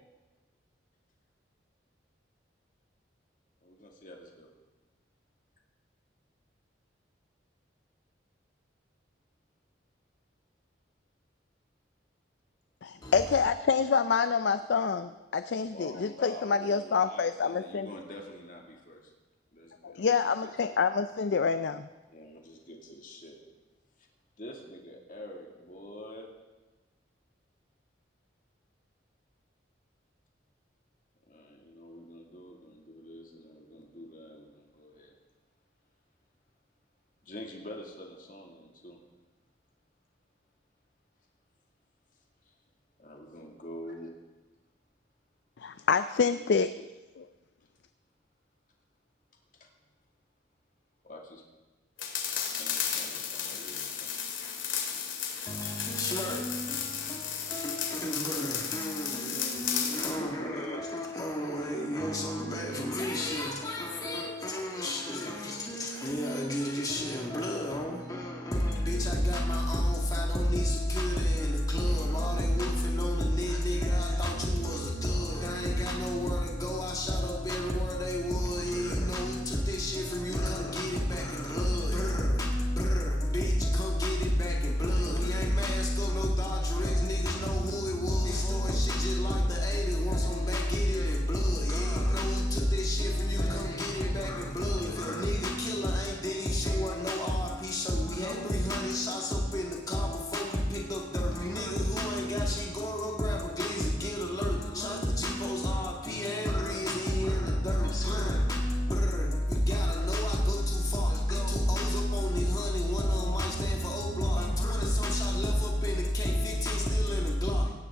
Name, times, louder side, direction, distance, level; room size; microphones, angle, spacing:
voice 1, 3.6-4.5 12.9-13.3 15.6-19.1 19.5-20.8 22.1-23.4 24.4-26.3 31.3-35.1 37.2-39.0 43.0-44.1 49.6-49.7 51.0-51.4 52.5-54.1 55.4-55.8 56.1-56.2 60.1-60.9, left 1 dB, 45° left, 2.2 m, -46 dB
voice 2, 12.8-17.9 19.8-21.8 45.6-46.7 47.2-47.3, left 5 dB, 65° left, 0.4 m, -27 dB
sound 1, 52.0-60.2, left 8 dB, 85° left, 2.3 m, -34 dB
voice 3, 55.4-117.7, left 1 dB, 20° left, 1.8 m, -30 dB
18.0 x 16.5 x 3.7 m
head